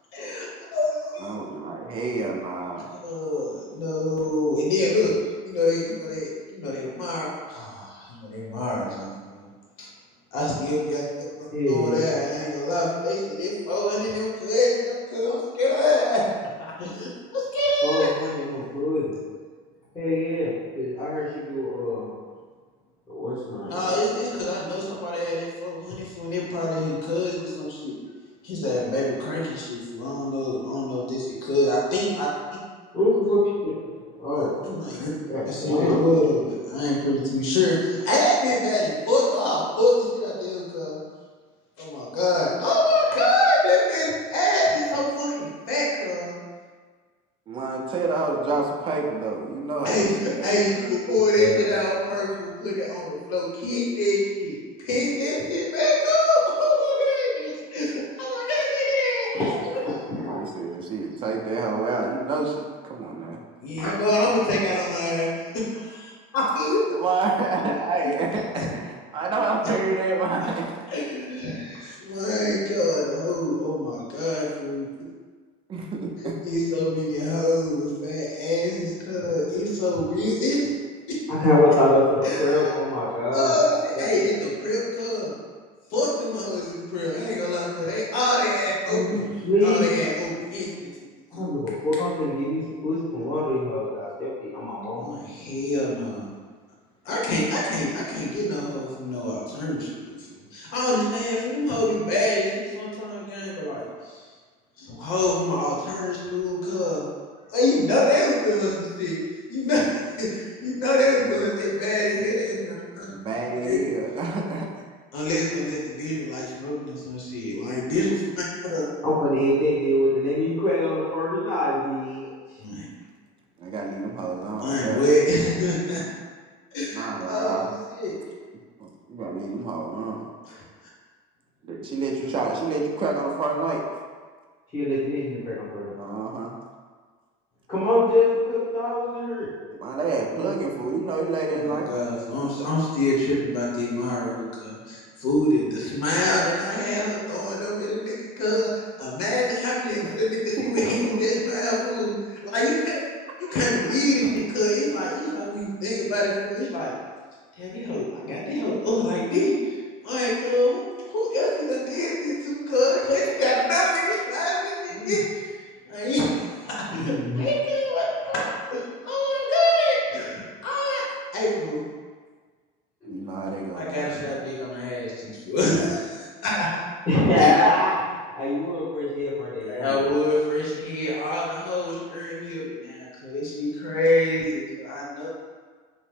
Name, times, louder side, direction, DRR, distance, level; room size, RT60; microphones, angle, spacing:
voice 1, 0.1-1.3 3.0-5.1 5.4-9.5 9.8-9.9 10.3-11.1 11.7-18.1 23.7-27.9 28.4-32.3 34.4-35.1 35.4-41.0 41.8-46.3 49.8-54.6 54.8-59.8 63.6-65.3 65.5-66.8 68.5-68.7 70.4-70.5 70.9-74.9 76.4-80.6 82.2-82.7 83.3-85.3 85.9-89.2 89.6-90.9 95.0-96.3 97.0-104.2 104.8-107.0 107.5-109.2 109.5-113.8 115.1-118.8 122.6-122.8 124.6-126.0 126.7-128.1 130.5-130.6 141.5-153.0 153.5-156.9 157.6-159.8 160.0-160.8 161.1-165.6 165.9-171.0 171.3-171.8 173.8-176.7 177.4-177.6 179.7-185.3, left 1 dB, 85° left, -4 dB, 0.9 m, -25 dB
voice 2, 1.2-2.9 47.5-50.6 60.2-63.4 66.9-70.7 75.7-76.3 113.1-114.7 123.6-125.0 126.9-127.7 128.8-130.3 131.6-134.0 136.0-136.5 139.8-141.9 150.0-150.1 150.6-151.2 153.4-153.6 173.1-174.1, right 3 dB, 30° right, -1 dB, 0.4 m, -28 dB
voice 3, 11.5-12.0 17.8-19.1 19.9-22.1 23.1-24.0 32.9-33.7 34.2-34.5 35.3-36.0 51.4-51.7 59.4-60.5 63.8-63.9 76.2-76.3 79.5-79.6 81.3-84.3 88.8-89.9 91.3-95.1 117.6-117.7 119.0-122.3 131.6-131.7 134.7-136.0 137.7-139.5 164.9-165.2 166.9-167.5 173.0-173.2 177.1-180.1, left 1 dB, 25° left, -14 dB, 1.1 m, -24 dB
2.8 x 2.0 x 3.2 m, 1.5 s
cardioid pair, 120°, 19 cm